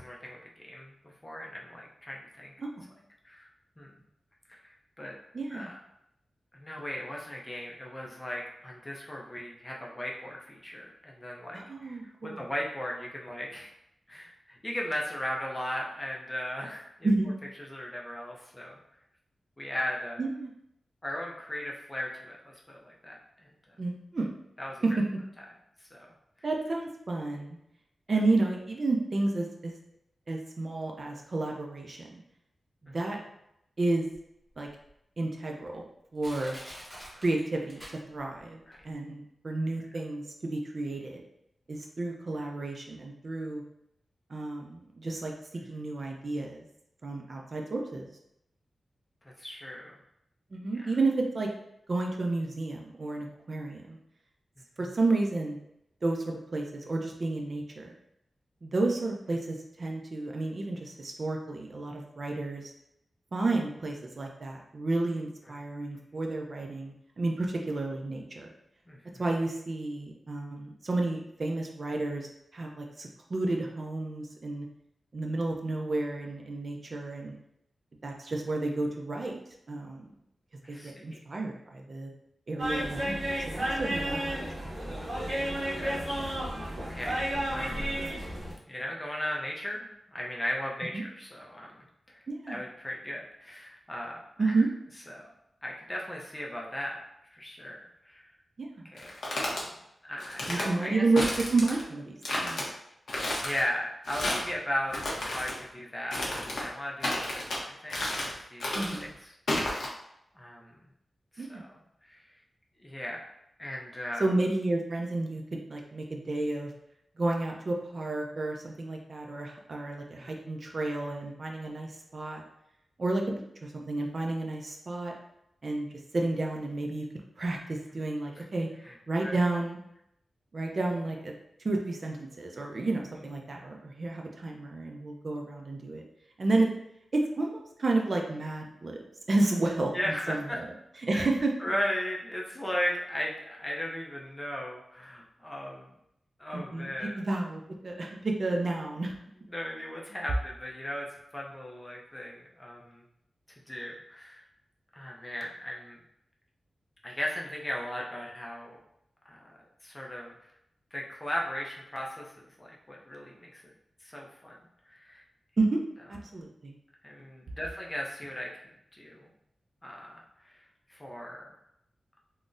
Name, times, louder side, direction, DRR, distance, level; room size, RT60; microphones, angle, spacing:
voice 1, 0.0-2.5 3.2-3.5 3.8-4.0 4.5-5.2 5.5-5.8 6.5-13.7 14.1-17.1 17.7-18.7 19.6-20.2 21.0-23.2 24.6-24.8 25.9-26.1 32.9-33.0 38.7-38.8 49.4-49.9 50.7-50.9 68.9-69.0 80.6-81.2 85.7-86.4 86.7-87.2 87.5-88.2 88.7-92.2 92.5-94.6 95.1-95.3 95.6-97.0 97.3-98.2 98.9-99.1 99.5-99.7 100.0-101.0 103.4-108.8 110.4-110.7 111.3-111.7 112.0-112.2 112.8-113.2 113.6-114.3 120.2-120.3 128.4-128.5 128.8-128.9 129.2-129.4 139.9-140.6 141.1-141.2 141.6-145.9 146.4-147.2 149.5-151.1 151.3-153.0 153.7-154.4 154.9-156.0 157.0-158.8 159.3-159.4 159.8-160.3 160.9-163.6 164.0-164.6 164.9-165.2 167.0-168.5 168.9-169.3 169.8-170.5 170.9-171.5, equal, 15° left, -2 dB, 0.4 m, -37 dB
voice 2, 5.3-5.7 11.5-12.5 17.0-17.3 20.2-20.5 23.8-24.3 26.4-27.6 28.1-29.8 30.3-32.2 32.8-33.2 33.8-34.1 34.6-34.7 35.2-35.8 36.1-36.6 37.1-37.8 38.1-41.2 41.7-43.6 44.3-45.3 45.7-46.6 47.0-48.1 50.5-51.5 51.9-54.0 54.8-55.6 56.0-57.9 58.6-62.7 63.3-68.5 69.2-74.7 75.1-77.4 78.0-79.4 79.7-80.1 80.7-82.1 82.5-83.2 83.5-85.0 90.9-91.0 92.3-92.6 94.4-94.7 98.6-98.9 100.5-101.3 101.5-102.6 108.7-109.1 111.4-111.6 114.2-116.7 117.2-122.4 123.0-123.3 123.6-125.1 125.6-125.9 126.1-127.1 127.4-128.7 129.1-129.8 130.5-131.3 131.6-136.0 136.4-136.7 137.1-139.0 139.3-140.7 141.0-141.5 146.5-149.1 165.6-165.8 166.1-166.7, right 2 dB, 40° right, 0 dB, 0.4 m, -31 dB
Crushing, 34.1-34.2 34.9-35.0 35.6-35.7 36.2-38.4 38.7-38.8, equal, ahead, 0.8 m, -46 dB
sound 1, 82.6-88.5, right 1 dB, 60° right, 0.9 m, -32 dB
sound 2, 99.0-99.6 100.2-100.7 101.2-101.8 102.2-102.6 103.1-103.6 104.0-104.5 104.9-105.6 106.1-106.7 107.0-107.6 107.9-108.3 108.6-109.0 109.5-109.9, left 1 dB, 90° left, 0.7 m, -32 dB
3.7 x 2.0 x 2.5 m, 0.78 s
wide cardioid pair, 170°, 0 cm